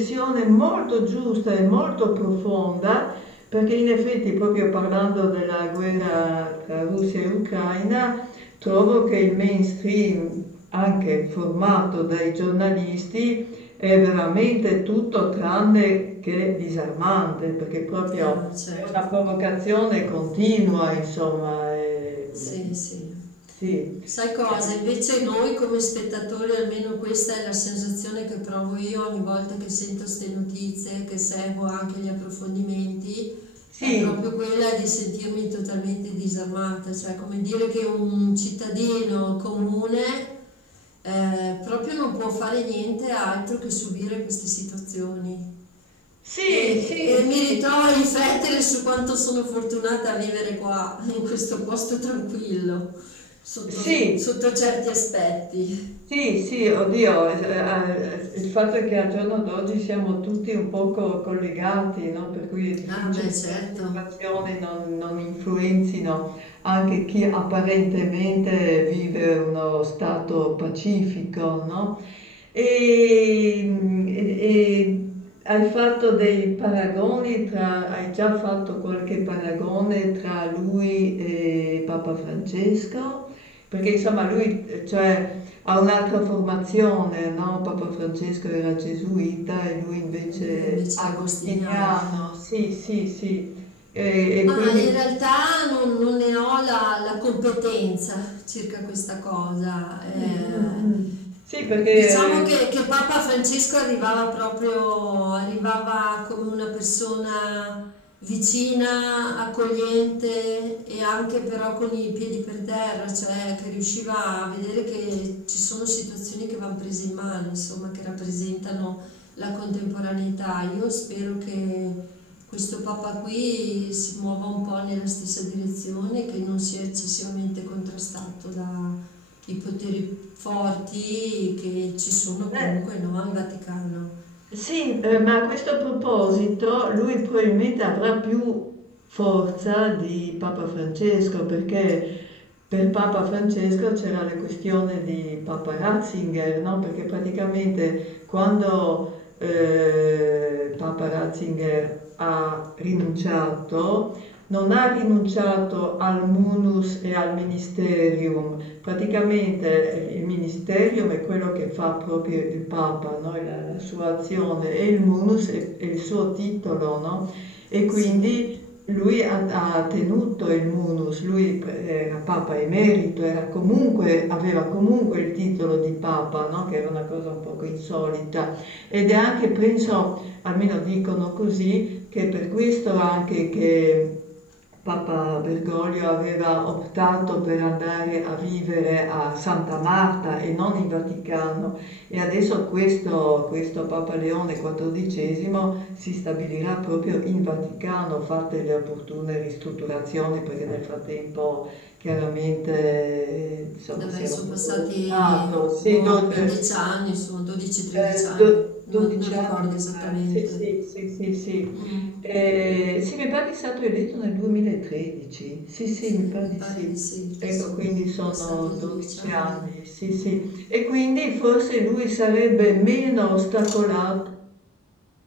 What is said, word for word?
Riflessione molto giusta e molto profonda, perché in effetti, proprio parlando della guerra tra Russia e Ucraina, trovo che il mainstream, anche formato dai giornalisti, è veramente tutto tranne che disarmante, perché proprio certo. È una provocazione continua, insomma. È... Sì, sì. Sì. Sai cosa? Invece noi come spettatori, almeno questa è la sensazione che provo io ogni volta che sento queste notizie, che seguo anche gli approfondimenti, sì. È proprio quella di sentirmi totalmente disarmata, cioè come dire che un cittadino comune eh, proprio non può fare niente altro che subire queste situazioni. Sì, e, sì, e sì. Mi ritrovo a riflettere su quanto sono fortunata a vivere qua, in questo posto tranquillo. Sotto, sì. Sotto certi aspetti. Sì, sì, oddio, eh, il fatto è che al giorno d'oggi siamo tutti un poco collegati, no? Per cui ah, beh, certo. Le situazioni non, non influenzino anche chi apparentemente vive uno stato pacifico, no? E, e hai fatto dei paragoni tra, hai già fatto qualche paragone tra lui e Papa Francesco? Perché insomma lui cioè, ha un'altra formazione, no? Papa Francesco era gesuita e lui invece, invece agostiniano, sì, sì, sì. E, e Ma quindi... in realtà non, non ne ho la, la competenza circa questa cosa. Eh, mm-hmm. Sì, perché... Diciamo che, che Papa Francesco arrivava proprio, arrivava come una persona vicina, accogliente e anche però con i piedi per terra, cioè che riusciva a vedere che ci sono situazioni che vanno prese in mano, insomma, che rappresentano la contemporaneità. Io spero che questo Papa qui si muova un po' nella stessa direzione, che non sia eccessivamente contrastato dai poteri forti che ci sono comunque no, in Vaticano. Sì, eh, ma a questo proposito lui probabilmente avrà più forza di Papa Francesco, perché per Papa Francesco c'era la questione di Papa Ratzinger, no? Perché praticamente quando eh, Papa Ratzinger ha rinunciato, non ha rinunciato al munus e al ministerium, praticamente il ministerium è quello che fa proprio il Papa, no? la, la sua azione, e il munus è, è il suo titolo, no? E quindi lui ha, ha tenuto il munus, lui era Papa emerito, era comunque, aveva comunque il titolo di Papa, no? Che era una cosa un poco insolita, ed è anche, penso, almeno dicono così, che per questo anche che Papa Bergoglio aveva optato per andare a vivere a Santa Marta e non in Vaticano, e adesso questo, questo Papa Leone quattordicesimo si stabilirà proprio in Vaticano, fatte le opportune ristrutturazioni, perché nel frattempo chiaramente insomma, Vabbè, sono passati nato, sì, dodici anni, sono dodici tredici anni. Eh, dodici non ricordo anni, esattamente. Sì, sì, sì, sì. Mm. Eh, sì, mi pare che è stato eletto nel duemilatredici. Sì, sì, sì mi pare di sì. sì. Ecco, sì, quindi sono dodici anni. anni. Sì, sì. E quindi forse lui sarebbe meno ostacolato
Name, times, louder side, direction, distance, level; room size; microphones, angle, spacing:
voice 1, 0.0-10.5 10.7-18.4 18.7-22.7 23.6-23.9 33.7-34.2 46.2-47.6 53.7-54.2 56.1-63.3 63.5-63.6 63.9-75.1 75.4-93.5 93.9-95.0 100.1-101.1 101.5-102.5 132.5-132.7 134.5-138.7 139.1-142.4 142.7-149.1 149.4-168.4 168.9-184.2 184.8-206.5 207.9-208.6 208.9-212.0 212.2-216.9 217.4-224.3, equal, 30° right, 1.6 m, -22 dB
voice 2, 18.2-19.0 22.3-23.3 24.1-33.5 33.8-40.3 41.0-45.5 46.5-53.9 54.2-55.9 62.8-64.0 90.0-92.3 94.4-100.9 101.6-107.9 108.2-122.0 122.5-129.0 129.5-134.1 135.1-135.3 168.1-168.4 204.0-208.6 208.9-210.6 211.7-212.2 216.1-217.9 218.3-219.7 220.2-220.5 223.6-223.7, left 2 dB, 85° left, 3.0 m, -25 dB
12.0 x 5.4 x 3.4 m
head